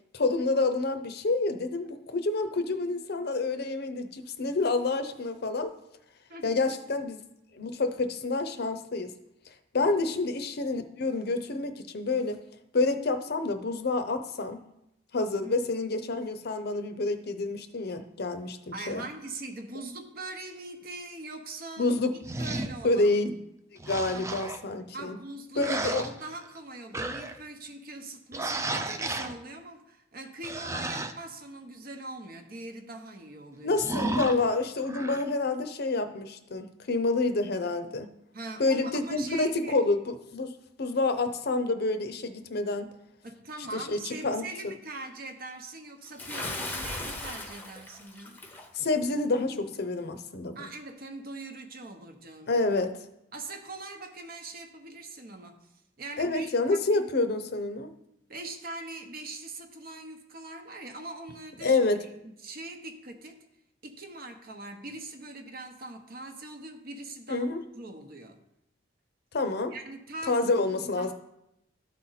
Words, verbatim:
Torunları alınan bir şey ya, dedim bu kocaman kocaman insanlar öğle yemeğinde cips nedir Allah aşkına falan. Ya gerçekten biz mutfak açısından şanslıyız. Ben de şimdi iş yerine diyorum götürmek için böyle börek yapsam da buzluğa atsam hazır, ve senin geçen gün sen bana bir börek yedirmiştin ya, gelmiştim Ay şeye. hangisiydi? Buzluk böreği miydi yoksa Buzluk ilk öyle olan? böreği galiba sanki. Ha buzluk Böyle de o daha kolay o börek böyle çünkü ısıtması güzel oluyor ama e, kıymalı yapmazsan o güzel olmuyor. Diğeri daha iyi oluyor. nasıl, valla işte o gün bana herhalde şey yapmıştın. Kıymalıydı herhalde. Ha onu Böyle ama dedim pratik şey olur. Bu, buz, buzluğa atsam da böyle işe gitmeden e, işte tamam şey sebzeli mi çıkartırım. tercih edersin yoksa pilavlı neyi tercih edersin canım? Sebzeli daha çok severim aslında Ha, ben. evet hem doyurucu olur canım. Evet. Aslında kolay bak hemen şey yapabilirsin ama. Yani Evet beş, ya, nasıl yapıyordun sen onu? beş tane beşli satılan yufkalar var ya ama onlarda Evet. şöyle şeye dikkat et. İki marka var. Birisi böyle biraz daha taze oluyor, birisi Hı daha hı. kuru oluyor. Tamam. Yani taze Taze olması olanı lazım.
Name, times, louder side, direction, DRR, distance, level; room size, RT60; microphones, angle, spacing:
voice 1, 0.1-5.7 6.4-7.2 7.5-9.1 9.7-12.4 12.7-14.6 15.1-19.1 21.8-22.1 22.8-23.3 23.9-25.2 25.6-26.1 33.6-38.1 38.6-40.5 40.8-42.9 43.7-44.7 48.7-50.7 52.5-53.0 56.2-57.9 61.6-62.0 67.3-67.6 69.3-69.7 70.3-71.1, left 3 dB, 55° left, 9 dB, 0.6 m, -28 dB
voice 2, 18.7-21.9 22.4-23.1 24.1-24.3 24.9-33.8 38.3-39.8 43.2-48.4 50.5-52.6 53.3-55.7 56.0-56.5 56.9-57.0 58.3-63.4 63.8-68.4 69.7-71.1, right 2 dB, 50° right, 6 dB, 0.9 m, -42 dB
sound 1, 22.2-22.8 23.8-24.6 25.6-26.6 26.9-27.4 28.3-29.4 30.4-31.1 33.8-34.4 34.8-35.2, right 2 dB, 15° right, 0.4 m, -33 dB
Bathtub (filling or washing) / Splash splatter, 46.2-48.7, left 2 dB, 10° left, 0.7 m, -37 dB
12.5 x 4.2 x 4.0 m, 0.83 s
head